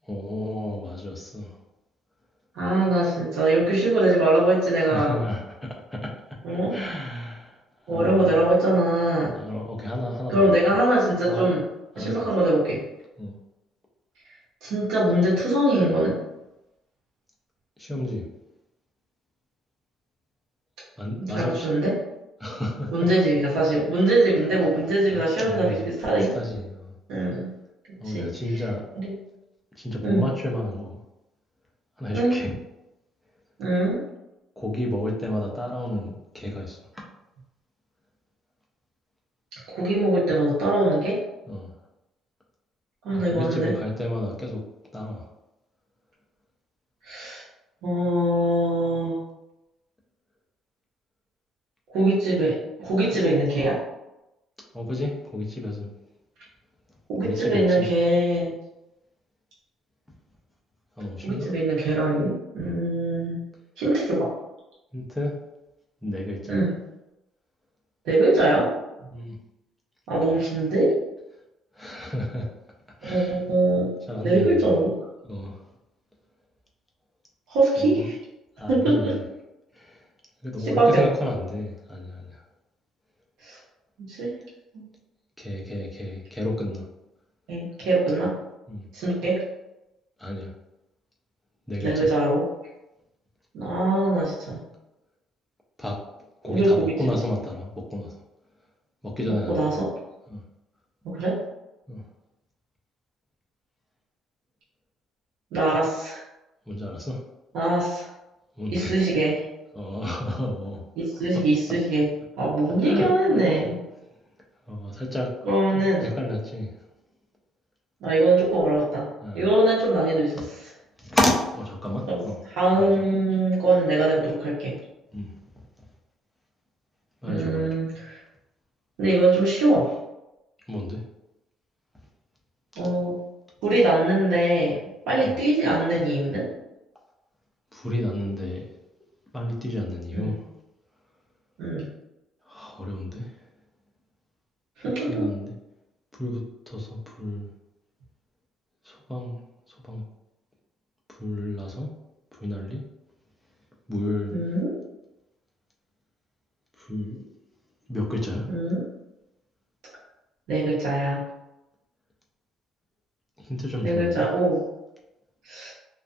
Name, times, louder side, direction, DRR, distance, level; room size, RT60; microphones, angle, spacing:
voice 1, 0.0-1.6 4.8-6.1 6.7-8.4 9.3-10.5 11.2-11.5 11.9-12.3 13.2-13.3 17.8-18.3 21.0-21.7 22.4-23.1 24.4-24.5 25.1-25.9 26.2-26.9 28.0-28.8 29.8-31.0 32.0-32.6 34.6-37.0 41.5-41.7 43.1-44.6 44.9-45.2 53.1-53.2 54.7-55.9 57.2-57.9 61.0-61.6 64.9-65.4 66.0-66.7 69.1-69.4 71.7-72.5 73.0-73.4 74.1-74.6 75.2-75.7 77.8-78.1 78.6-79.2 79.7-80.0 80.4-82.4 85.4-86.8 88.7-88.9 90.2-90.5 91.7-92.1 95.8-96.0 96.4-98.2 99.0-99.8 100.3-100.4 101.9-102.1 106.7-107.2 108.6-109.0 109.7-110.8 112.8-113.1 113.3-113.6 114.7-115.3 115.7-116.8 119.2-119.5 121.0-122.4 122.7-122.9 125.1-125.3 127.2-127.7 130.7-131.0 135.2-135.4 137.7-138.7 139.3-140.4 142.5-143.5 145.1-145.5 146.1-147.5 148.8-149.4 149.7-150.0 151.1-151.9 152.3-152.8 153.9-154.5 156.8-157.3 157.9-158.5 163.4-164.3, left 1 dB, 5° left, -3 dB, 0.4 m, -31 dB
voice 2, 2.5-5.2 6.4-6.8 7.9-9.3 10.3-11.6 12.0-12.8 14.6-16.2 21.2-21.9 22.9-26.3 27.1-27.5 28.1-28.3 29.0-29.1 30.0-30.3 32.1-32.4 33.6-34.0 39.5-41.2 43.0-43.7 47.0-47.4 47.8-49.2 51.9-53.8 57.1-58.5 61.2-63.4 63.8-64.3 66.5-66.7 68.0-68.7 70.1-71.0 73.0-73.9 74.2-74.9 77.5-78.2 78.7-79.1 80.6-81.1 83.4-83.6 84.1-84.3 84.7-84.8 87.5-88.3 88.9-89.4 91.8-92.5 93.5-94.6 96.4-97.0 99.5-99.9 101.0-101.4 105.5-106.2 107.5-108.1 108.7-109.4 111.0-112.1 112.4-113.8 115.5-116.1 118.0-119.1 119.3-120.4 122.1-122.2 122.6-124.8 127.2-128.2 129.0-129.9 132.8-133.2 133.6-134.8 135.1-136.5 140.1-140.4 141.6-141.9 144.8-145.3 154.3-154.7 158.5-158.8 160.5-161.2 163.8-164.6 165.5-165.7, right 1 dB, 75° right, -6 dB, 0.8 m, -22 dB
2.3 x 2.2 x 2.5 m, 0.94 s
cardioid pair, 175°, 0 cm